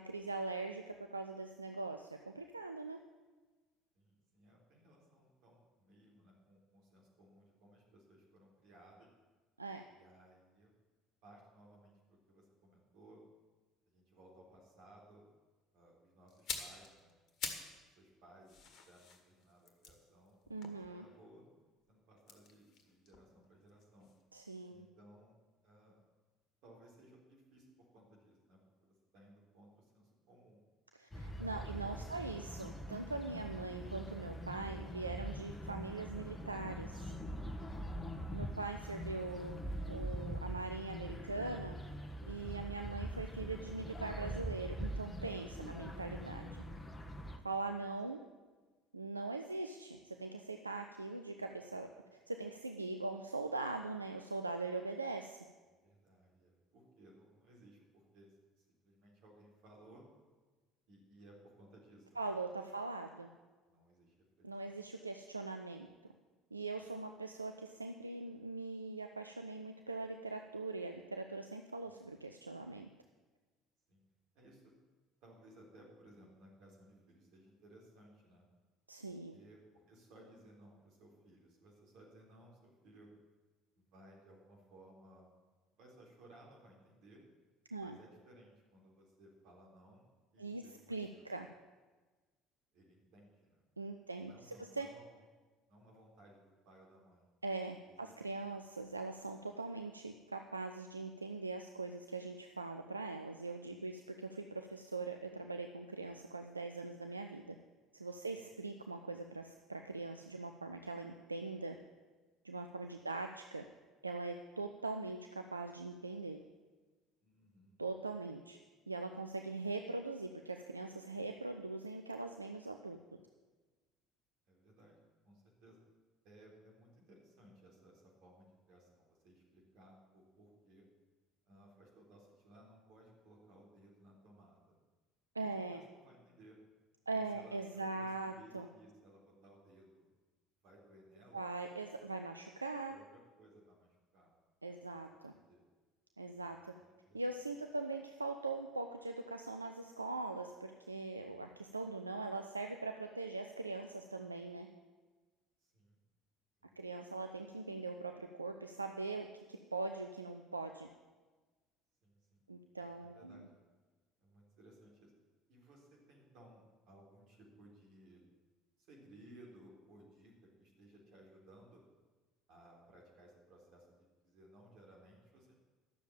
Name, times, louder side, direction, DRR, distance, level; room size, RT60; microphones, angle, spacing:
voice 1, 0.0-3.0 9.6-9.8 20.5-21.1 24.3-24.9 30.9-37.1 38.3-39.6 39.9-41.7 42.3-46.6 47.4-48.2 48.9-51.9 52.3-55.4 62.2-63.3 64.4-65.9 66.5-72.9 78.9-79.3 87.7-88.0 90.4-90.6 90.9-91.5 93.8-94.9 97.4-107.6 107.9-111.8 112.4-113.6 114.0-116.4 117.8-118.6 118.9-123.0 135.3-135.8 137.1-138.7 141.3-143.0 144.6-145.3 146.2-146.7 147.1-154.7 156.8-160.9 162.5-163.5, right 3 dB, 90° right, 6 dB, 0.4 m, -41 dB
voice 2, 3.9-9.1 9.9-10.7 11.2-13.2 13.9-15.2 15.7-17.2 17.5-21.5 21.9-24.1 24.7-25.4 25.6-26.0 26.6-30.6 31.2-32.2 55.8-60.0 60.9-62.3 63.7-64.7 66.8-66.9 72.0-72.2 73.9-74.0 74.3-74.7 75.2-78.5 79.0-79.6 79.9-83.1 83.8-85.3 85.7-87.2 87.7-90.1 90.3-91.3 92.7-93.6 94.2-95.2 95.7-97.3 97.9-98.6 108.3-108.5 113.0-113.1 117.2-117.8 124.5-125.0 125.3-125.8 126.2-130.9 131.5-134.7 135.3-136.6 137.1-140.1 140.6-141.5 142.9-144.3 144.7-145.0 145.4-145.6 146.3-147.2 155.6-156.0 156.6-156.8 162.0-162.5 162.8-163.5 164.2-165.1 165.5-168.2 168.8-171.8 172.5-175.5, right 1 dB, 60° right, -1 dB, 3.8 m, -61 dB
sound 1, 16.3-17.8 18.1-21.4 22.2-24.2 24.5-24.7, left 5 dB, 50° left, 1.7 m, -47 dB
Black Francolin Larnaca, 31.1-47.4, equal, 15° left, 1.4 m, -43 dB
11.5 x 7.2 x 8.8 m, 1.3 s
figure-of-eight pair, 60°, 0 cm